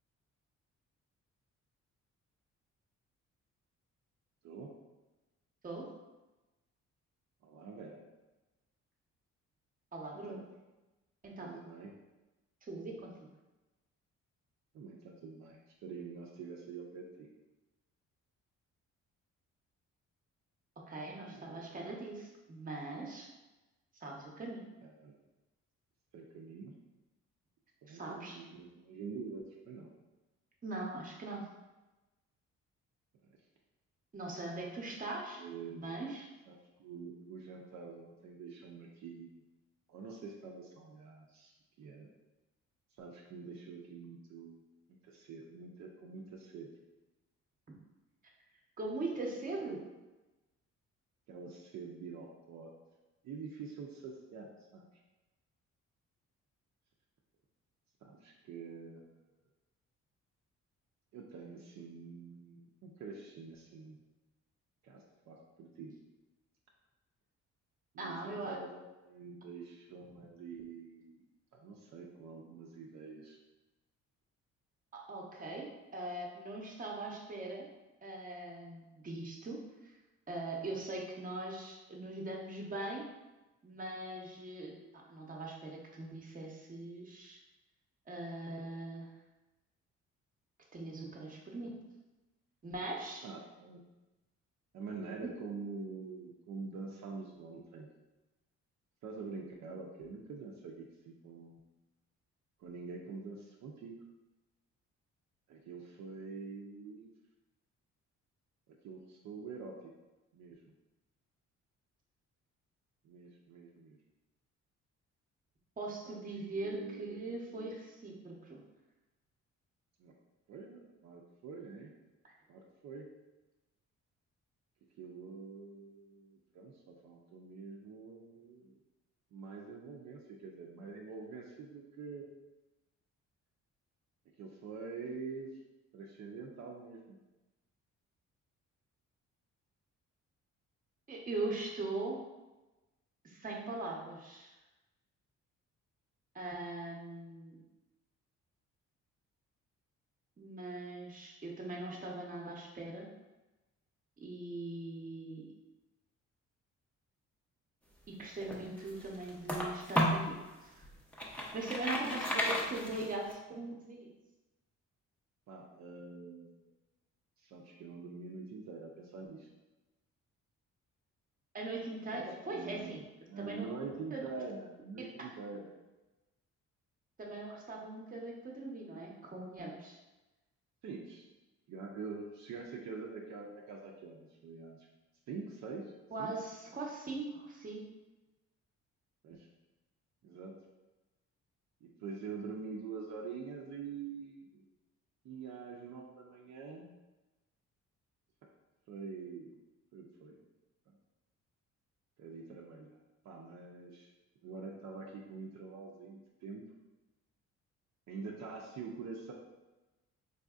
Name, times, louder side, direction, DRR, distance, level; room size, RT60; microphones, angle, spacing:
voice 1, 7.4-8.1 10.1-10.4 11.4-11.9 14.7-17.3 21.2-21.7 24.8-25.2 26.1-26.7 27.8-29.9 33.2-33.4 35.4-35.9 36.5-39.4 39.9-41.5 41.8-42.1 43.0-44.6 45.0-46.7 49.6-49.8 51.3-52.7 53.2-54.8 58.0-59.2 61.1-64.0 64.8-66.0 67.9-71.2 71.5-73.4 93.2-93.8 94.7-97.9 99.0-101.7 102.6-103.9 105.5-107.1 108.7-109.7 110.3-110.7 113.0-114.0 116.0-116.2 116.5-117.7 120.0-120.1 120.5-121.9 122.5-123.1 125.0-128.8 129.3-132.4 134.4-135.5 135.9-137.2 161.9-163.0 165.5-166.7 167.4-169.5 172.1-172.2 172.5-175.7 180.8-181.3 181.7-184.9 185.3-185.9 186.2-186.3 189.2-189.5 190.2-190.5 191.8-194.7 195.2-196.9 198.4-198.5 198.9-199.5 199.9-200.4 202.2-202.9 203.2-204.1 204.4-206.6 208.1-209.3, right 4 dB, 65° right, -1 dB, 0.5 m, -46 dB
voice 2, 9.9-10.4 11.2-11.5 12.6-13.1 20.9-23.3 24.0-24.6 27.9-28.4 30.6-31.4 34.1-35.4 35.7-36.3 48.8-49.8 68.0-68.6 74.9-75.7 75.9-77.7 78.0-79.9 80.3-83.0 83.6-84.7 85.1-87.4 88.1-89.1 90.7-91.7 92.6-93.2 95.2-95.3 115.8-118.6 122.2-122.3 141.1-142.2 143.2-144.5 146.3-147.6 150.4-153.1 154.2-155.5 158.1-160.9 161.2-164.1 171.5-173.0 173.4-173.6 174.1-174.2 175.0-175.1 177.2-180.0 186.1-187.8, right 2 dB, 30° right, -1 dB, 0.8 m, -41 dB
sound 1, 158.2-160.3 160.8-163.3, equal, 5° left, 0.6 m, -34 dB
4.1 x 2.6 x 2.3 m, 1.1 s
cardioid pair, 90°, 30 cm